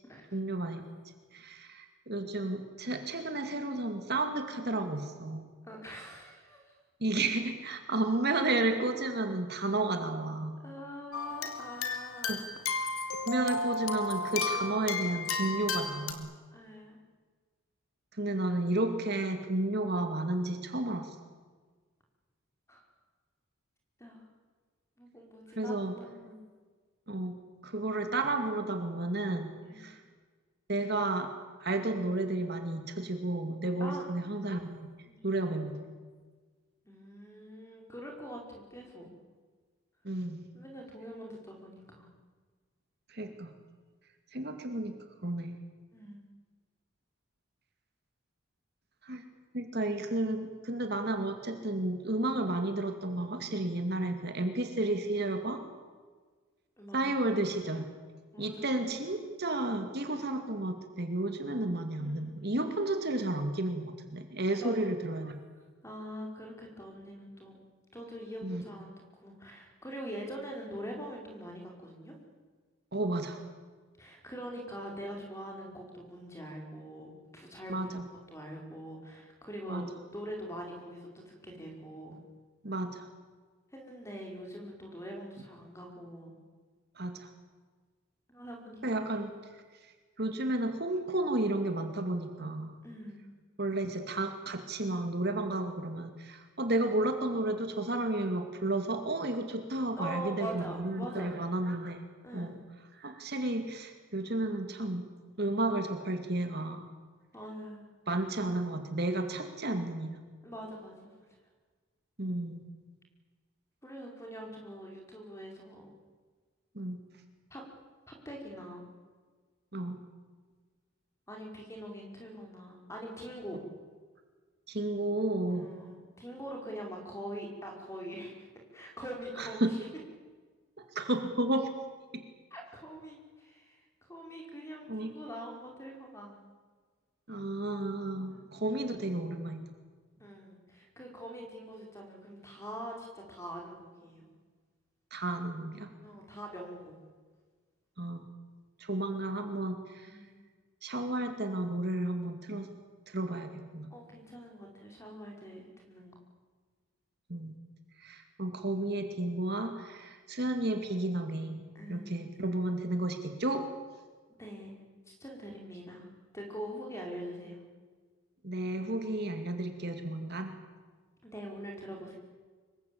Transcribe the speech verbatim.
음료 많이 먹지. 요즘 최, 최근에 새로 산 사운드 카드라고 있어. 아, 이게 앞면에를 꽂으면 단어가 나와. 아, 아, 뒷면을 꽂으면 그 단어에 대한 동료가 나와. 네. 근데 나는 이렇게 동료가 많은지 처음 알았어. 진짜 뭐, 뭐지? 그래서 나도 응. 어, 그거를 따라 부르다 보면은 네. 내가 알던 노래들이 많이 잊혀지고 내 아, 머릿속에 항상 노래가 맴돌아. 음, 그럴 것 같아. 계속 음, 맨날 동요만 듣다 보니까. 그러니까 생각해보니까 그러네. 음. 그러니까 이 그, 근데 나는 어쨌든 음악을 많이 들었던 건 확실히 옛날에 그 엠피쓰리 시절과 맞아, 싸이월드 시절. 맞아. 이때는 진짜 끼고 살았던 것 같은데 요즘에는 많이 안 듣는 거. 음, 이어폰 자체를 잘 안 끼는 것 같은데 애 소리를 나도. 들어야 돼. 아, 그렇겠다, 언니는 또. 저도 이어폰 음. 잘 안 듣고. 그리고 예전에는 노래방을 좀 많이 갔거든요? 어, 맞아. 그러니까 내가 좋아하는 곡도 뭔지 알고, 부- 잘 부르는 맞아. 것도 알고, 그리고 맞아. 노래도 많이 거기서 또 듣게 되고 맞아. 했는데 요즘은 또 노래방도 잘 안 가고 맞아. 하다 그러니까 보니까, 약간 요즘에는 홈코너 이런 게 많다 보니까 음, 원래 이제 다 같이 막 노래방 가고 그러면 어, 내가 몰랐던 노래도 저 사람이 막 불러서 어, 이거 좋다 하고 알게 어, 되고 막 맞아, 이런 것들이 맞아, 많았는데 응, 어, 확실히 요즘에는 참 음악을 접할 기회가 맞아, 많지 않은 것 같아. 내가 찾지 않는 이상. 맞아, 맞아, 맞아. 음, 우리는 그냥 저 유튜브에서 음, 팝, 팝백이나 어, 아니면 비긴 어게인 틀거나 아니면 딩고. 긴고, 음, 딩고를 그냥 막 거의 아 거의 거미 거미 거, 거미 거미 그냥 어, 딩고 나온 거 틀거나. 아, 음, 거미도 되게 오랜만이다. 음. 그 거미 딩고 듣잖아요. 그럼 다 진짜 다 아는 곡이에요. 다 아는 곡이야? 어, 다 명곡. 어, 조만간 한번 샤워할 때나 노래를 한번 틀어서 들어봐야겠구나. 어, 괜찮은 것 같아요. 샤워할 때 듣는 거. 음. 어, 거미의 딩고와 수연이의 비긴 어게인 음, 이렇게 들어보면 되는 것이겠죠? 네, 추천드립니다. 듣고 후기 알려주세요. 네, 후기 알려드릴게요, 조만간. 네, 오늘 들어보세요.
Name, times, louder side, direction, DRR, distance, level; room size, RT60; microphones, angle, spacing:
voice 1, 0.3-0.8 1.3-5.5 7.0-10.6 12.3-12.4 13.2-16.3 18.2-21.2 25.6-25.9 27.1-27.3 27.6-30.0 30.7-31.3 31.6-34.9 35.2-35.8 40.0-40.4 43.1-43.5 44.3-44.9 45.2-45.6 49.0-49.2 49.5-55.6 56.9-57.9 58.4-65.4 68.4-68.6 72.9-73.4 77.7-78.0 79.7-79.9 82.6-83.1 87.0-87.3 88.8-89.9 90.2-92.7 93.6-102.0 102.3-102.5 102.9-105.1 105.4-106.9 108.1-110.2 112.2-112.6 116.7-117.0 119.7-120.0 124.7-125.7 129.4-129.7 130.9-131.7 134.9-135.1 137.3-139.6 145.1-145.9 148.0-148.3 148.8-150.2 150.8-152.7 153.1-153.9 157.3-157.6 158.0-163.7 168.4-170.5, right 2 dB, 50° right, 6 dB, 2.4 m, -32 dB
voice 2, 5.6-6.7 10.6-12.5 16.5-17.0 22.7-22.8 24.0-24.2 25.0-26.4 29.6-30.0 33.8-34.1 35.1-35.2 36.9-39.1 40.5-42.1 45.9-46.2 56.8-57.2 58.3-58.6 62.0-62.4 64.6-64.8 65.8-67.6 67.9-72.1 74.0-78.0 78.3-82.2 83.7-86.4 88.3-89.0 92.8-93.2 100.0-101.4 102.2-102.6 107.3-107.9 110.4-110.9 113.8-115.9 117.5-117.6 118.1-118.9 121.3-123.6 125.5-129.8 132.5-133.8 134.1-136.4 138.3-138.4 140.2-144.3 146.0-147.0 150.0-150.3 153.9-156.2 161.7-162.1 164.3-164.8 165.1-166.1 166.3-167.6 171.2-172.2, equal, 15° left, 1 dB, 5.3 m, -44 dB
sound 1, 11.1-16.1, left 3 dB, 85° left, 2.9 m, -33 dB
26.0 x 23.0 x 8.7 m, 1.5 s
head